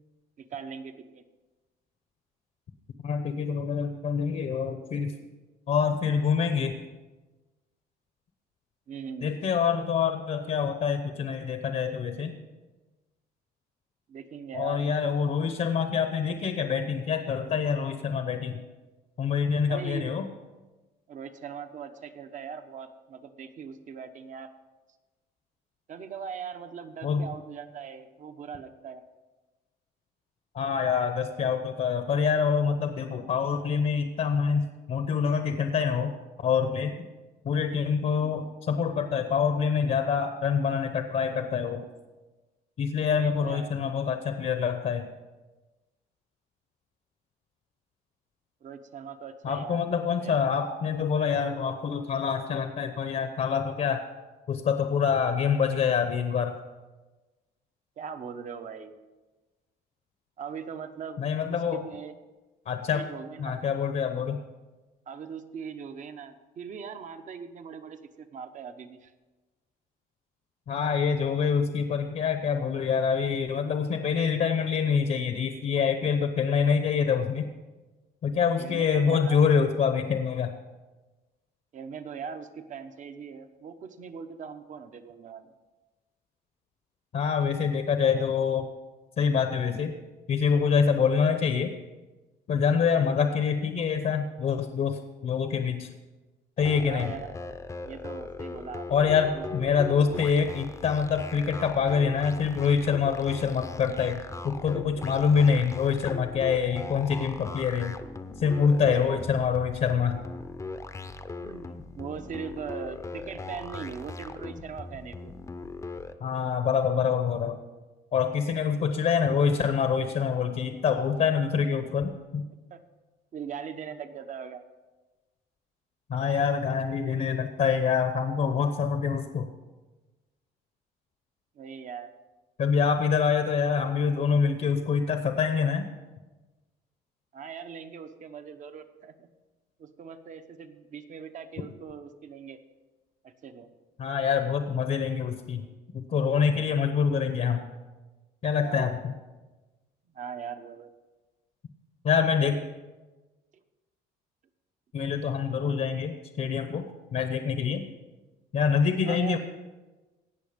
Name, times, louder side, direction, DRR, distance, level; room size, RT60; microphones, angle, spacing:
voice 1, 0.4-1.2 8.9-9.3 14.1-15.1 19.7-20.1 21.1-24.5 25.9-29.0 38.2-38.5 43.2-43.7 48.6-49.8 50.2-50.3 58.0-59.0 60.4-61.2 61.7-62.1 62.9-63.6 65.1-69.1 78.6-79.4 81.7-85.5 96.8-97.3 97.9-99.1 99.4-99.7 108.8-109.2 111.4-115.3 122.7-122.8 123.3-124.6 131.5-132.1 137.3-139.3 139.8-142.6 143.2-143.7 148.6-148.9 150.1-150.9 159.0-159.4, right 6 dB, 50° right, 9 dB, 1.0 m, -40 dB
voice 2, 3.0-5.1 5.7-6.8 9.2-12.4 14.5-18.6 19.2-20.3 27.0-27.3 30.5-37.1 37.4-41.8 42.8-45.1 49.4-54.0 54.5-56.6 61.2-61.8 62.7-63.1 63.4-64.4 70.7-77.5 78.2-80.6 87.1-88.7 89.2-90.0 90.3-91.7 92.5-95.9 96.6-97.1 98.9-108.0 108.4-110.2 116.2-117.6 118.1-122.4 126.1-129.5 132.6-135.9 144.0-145.7 145.9-147.6 148.4-149.1 152.0-152.6 154.9-157.8 158.5-159.4, left 6 dB, 50° left, 7 dB, 0.9 m, -26 dB
sound 1, 96.6-116.1, left 3 dB, 20° left, 0.7 m, -40 dB
17.5 x 6.4 x 5.2 m, 1.2 s
cardioid pair, 110°, 17 cm